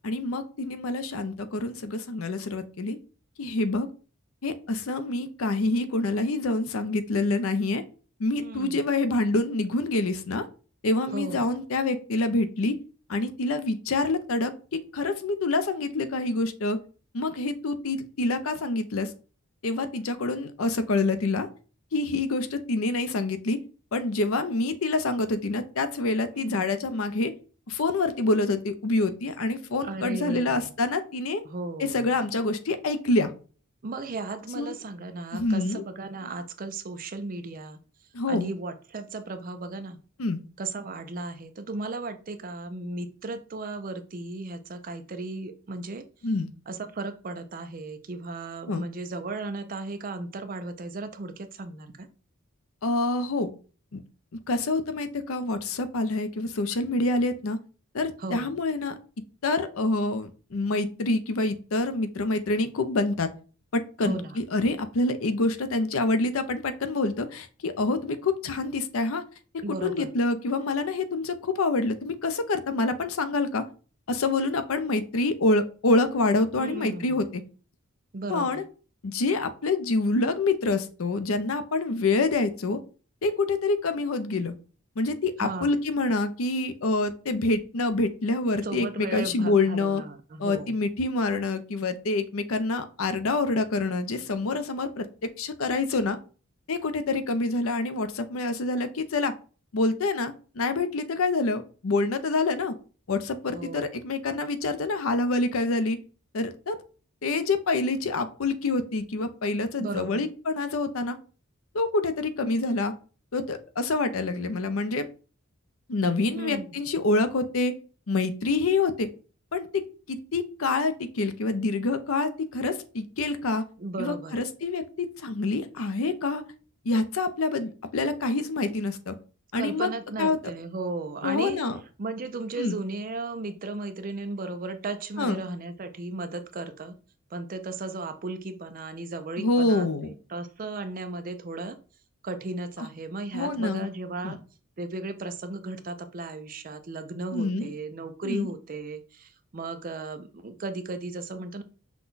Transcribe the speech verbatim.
आणि मग तिने मला शांत करून सगळं सांगायला सुरुवात केली, की "हे बघ, हे असं मी काहीही कोणालाही जाऊन सांगितलेलं नाहीये. मी तू हं. जेव्हा हे भांडून निघून गेलीस ना, तेव्हा मी हो. जाऊन त्या व्यक्तीला भेटली आणि तिला विचारलं तडक, की "खरंच मी तुला सांगितले का ही गोष्ट? मग हे तू ती तिला का सांगितलंस?" तेव्हा तिच्याकडून असं कळलं तिला, की ही गोष्ट तिने नाही सांगितली. पण जेव्हा मी तिला सांगत होती ना, त्याच वेळेला ती झाडाच्या मागे फोनवरती बोलत होती, उभी होती आणि फोन कट अरे! झालेला असताना तिने हो. हे सगळ्या आमच्या गोष्टी ऐकल्या. मग ह्यात सो मला सांगा ना, कसं हं. बघा ना, आजकाल सोशल मीडिया हो. आणि WhatsAppचा प्रभाव बघा ना, हं. कसा वाढला आहे. तर तुम्हाला वाटते का मित्रत्वावरती ह्याचा काहीतरी म्हणजे हं. असा फरक पडत आहे किंवा हं. म्हणजे जवळ आणत आहे का अंतर वाढवत आहे? जरा थोडक्यात सांगणार का? अ, हो. कसं होतं माहिती आहे का, WhatsApp आलंय किंवा सोशल मीडिया आले आहेत ना, तर हो. त्यामुळे ना इतर अ, मैत्री किंवा इतर मित्र-मैत्रिणी खूप बनतात पटकन, हो ना. की अरे, आपल्याला एक गोष्ट त्यांची आवडली तर आपण पटकन बोलतो, की "अहो, तुम्ही खूप छान दिसताय हां, हे कुठून बरोबर. घेतलं?" किंवा "मला ना हे तुमचं खूप आवडलं. तुम्ही कसं करता? मला पण सांगाल का?" असं बोलून आपण मैत्री ओळ ओळख वाढवतो आणि मैत्री हं. होते. पण बरोबर. जे आपले जिवलग मित्र असतो, ज्यांना आपण वेळ द्यायचो, ते कुठेतरी कमी होत गेलं. म्हणजे ती हां. आपुलकी म्हणा, की अ, ते भेटणं, भेटल्यावरती सोबत वेळ एकमेकांशी भा बोलणं, घालवणं. अ, हो. ती मिठी मारणं किंवा ते एकमेकांना आरडाओरडा करणं, जे समोरासमोर प्रत्यक्ष करायचो ना, ते कुठेतरी कमी झालं आणि WhatsAppमुळे असं झालं, की चला बोलतोय ना, नाही भेटली तर काय झालं? बोलणं तर झालं ना. WhatsAppवरती तर हो. एकमेकांना विचारतो ना, हाल काय झाली? तर तर ते जे पहिलीची आपुलकी होती किंवा पहिल्याचा बरोबर. जवळीकपणा जो होता ना, तो कुठेतरी कमी झाला. तो त असं वाटायला लागले मला. म्हणजे नवीन हं. व्यक्तींशी ओळख होते, मैत्रीही होते. पण ती किती काळ टिकेल किंवा दीर्घकाळ ती खरंच टिकेल का? किंवा बरोबर. खरंच ती व्यक्ती चांगली आहे का? ह्याचं आपल्याबद्द आपल्याला काहीच माहिती नसतं. आणि मग कल्पनाच काय होतं नसते. हो. हो आणि ना. म्हणजे तुमचे हं. जुने अ, मित्र-मैत्रिणींबरोबर टचमध्ये हां. राहण्यासाठी मदत करतं. पण ते तसा जो आपुलकीपणा आणि हो. जवळीकपणा असते, तसं आणण्यामध्ये थोडं कठीणच अ, आहे. मग हो ह्यात ना. बघा जेव्हा हं. वेगवेगळे प्रसंग घडतात आपल्या आयुष्यात, लग्न हं. होते, नोकरी हं. होते, मग कधी-कधी जसं म्हणतो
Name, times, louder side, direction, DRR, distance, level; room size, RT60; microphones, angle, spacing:
voice 1, 0.0-3.0 3.4-3.9 4.4-7.8 8.2-10.4 10.8-12.8 13.1-16.8 17.1-19.1 19.6-21.5 21.9-23.6 23.9-27.3 27.7-31.4 31.8-33.3 34.6-34.7 35.3-35.8 36.2-36.3 38.1-38.5 40.2-40.4 46.2-46.5 48.7-48.8 52.8-53.5 53.9-54.0 54.5-57.6 57.9-58.9 59.4-63.3 63.7-69.2 69.5-73.6 74.1-77.4 78.3-78.6 79.0-82.8 83.2-84.5 85.0-90.0 90.4-96.2 96.7-99.3 99.7-102.7 103.1-106.0 106.3-106.8 107.2-111.2 111.7-112.9 113.3-115.1 115.9-117.7 118.1-119.1 119.5-123.6 124.0-126.4 126.8-129.1 129.5-129.9 130.2-130.4 131.2-131.8 132.6-132.8 135.2-135.4 139.4-140.1 143.3-143.9 144.2-144.4 147.3-147.7 148.2-148.5, left 3 dB, 70° left, 10 dB, 0.6 m, -26 dB
voice 2, 8.4-8.8 11.1-11.5 26.3-26.7 29.8-30.7 31.4-32.1 33.8-37.8 38.3-40.0 40.6-46.0 46.7-52.1 58.2-58.5 64.0-64.4 69.6-70.1 76.6-77.2 78.1-78.6 85.4-85.7 88.6-90.7 103.5-103.9 109.8-110.2 116.3-116.7 123.8-124.3 129.6-131.6 132.0-137.0 137.3-141.8 142.2-144.4 144.8-151.6, right 3 dB, 40° right, 9 dB, 0.5 m, -35 dB
6.0 x 2.3 x 3.9 m, 0.37 s
head